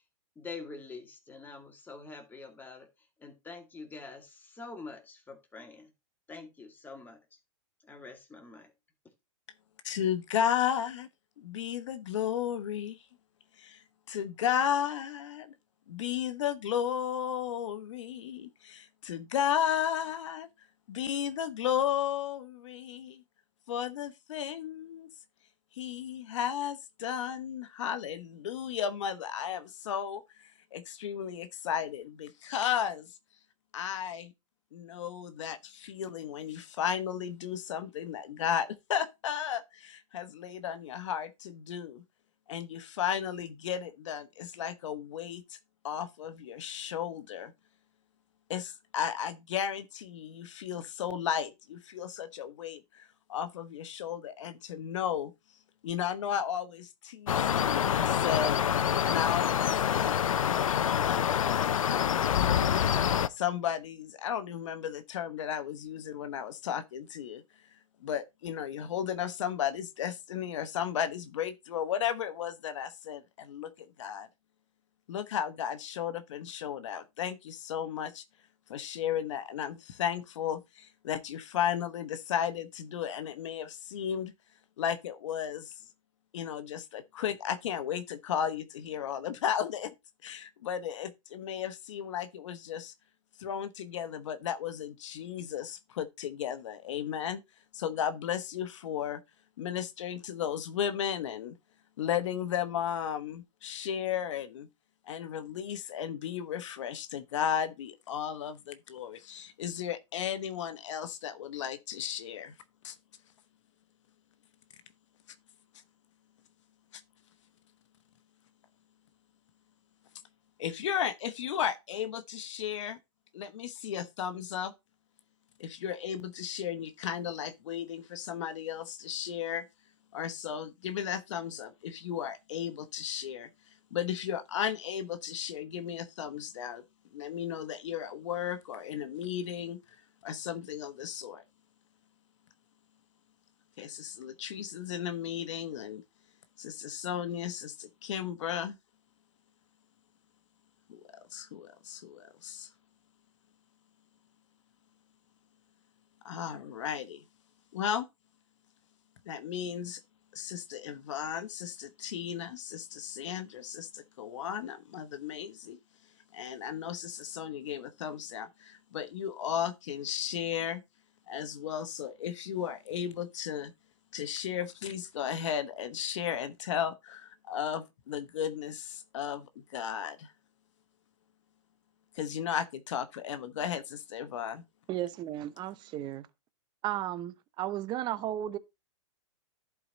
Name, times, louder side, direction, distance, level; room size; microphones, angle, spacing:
voice 1, 0.4-2.9 3.2-5.9 6.3-7.2 7.8-8.7, left 4 dB, 10° left, 2.1 m, -46 dB
voice 2, 9.8-11.1 11.4-13.0 13.6-15.5 15.9-20.5 20.9-23.2 23.7-25.1 25.8-33.1 33.7-34.3 34.7-42.0 42.5-45.4 45.8-47.5 48.5-55.3 55.8-58.6 59.0-60.2 60.7-63.0 63.3-67.4 68.0-74.3 75.1-78.2 78.7-84.3 84.8-85.7 86.3-89.9 90.2-92.9 93.4-97.4 97.7-99.2 99.6-101.6 102.0-104.7 105.1-112.5 112.8-113.0 116.9-117.0 120.6-123.0 123.3-124.7 125.6-129.6 130.1-133.5 133.9-136.8 137.1-139.8 140.2-141.4 143.8-146.0 146.6-148.7 150.9-151.0 151.3-152.7 156.2-157.2 157.7-158.1 159.3-160.0 160.3-165.8 166.3-170.8 171.3-173.7 174.1-180.3 182.1-184.6, left 9 dB, 65° left, 1.1 m, -34 dB
sound 1, 57.3-63.3, left 9 dB, 85° left, 0.6 m, -26 dB
voice 3, 184.9-186.3 186.8-188.6, right 13 dB, 25° right, 0.7 m, -34 dB
11.0 x 4.7 x 4.0 m
hypercardioid pair, 130°, 17 cm